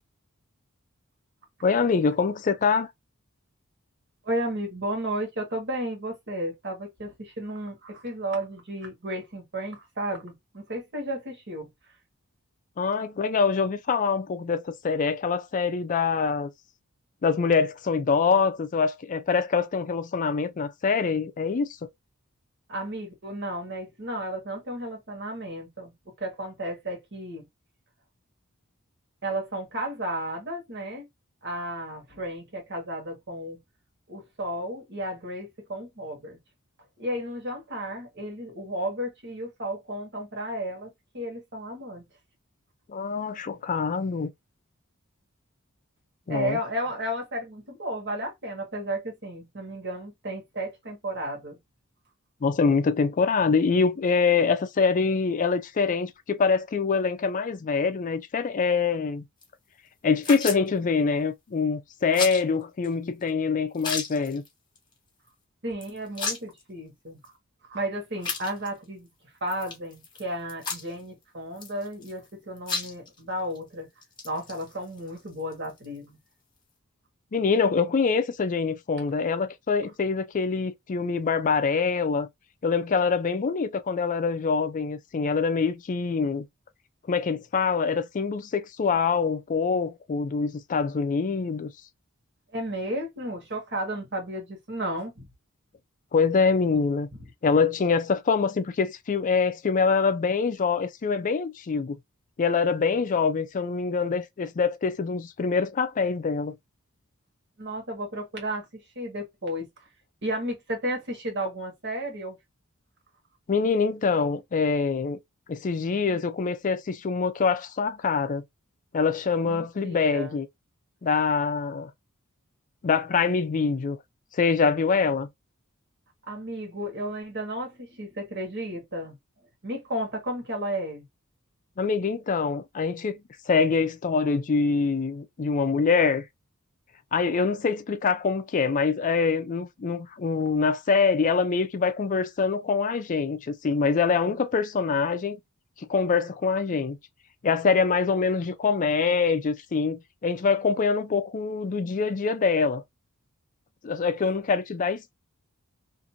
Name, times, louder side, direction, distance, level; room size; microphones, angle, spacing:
voice 1, 1.6-2.9 12.8-16.5 17.2-21.7 42.9-44.3 46.3-46.6 52.4-59.3 60.0-64.4 77.3-82.3 82.6-86.5 87.1-91.7 96.1-97.1 97.4-102.0 102.4-106.5 113.5-115.2 115.5-118.4 118.9-120.5 121.0-121.9 122.8-124.0 124.3-125.3 131.8-136.2 137.1-145.4 145.8-147.0 147.4-152.8 153.8-155.1, left 5 dB, 35° left, 0.4 m, -24 dB
voice 2, 4.2-11.7 22.7-27.5 29.2-31.0 31.4-33.6 34.1-36.4 37.0-42.0 46.3-51.6 65.6-67.2 67.6-69.1 69.4-73.9 74.2-76.2 92.5-95.3 97.1-97.2 107.6-108.7 108.9-109.7 110.2-112.4 119.4-120.4 126.3-129.1 129.6-131.0, right 1 dB, 55° right, 1.3 m, -33 dB
sound 1, 59.4-59.5 60.2-60.7 62.1-62.4 62.8-62.9 63.2-63.3 63.7-64.5 64.8-64.9 65.3-65.4 65.8-66.6 67.2-67.3 68.2-68.8 69.5-70.2 70.5-71.0 71.6-72.3 72.6-73.2 73.5-73.6 74.0-76.0, left 4 dB, 20° left, 1.0 m, -33 dB
2.5 x 2.5 x 2.8 m
head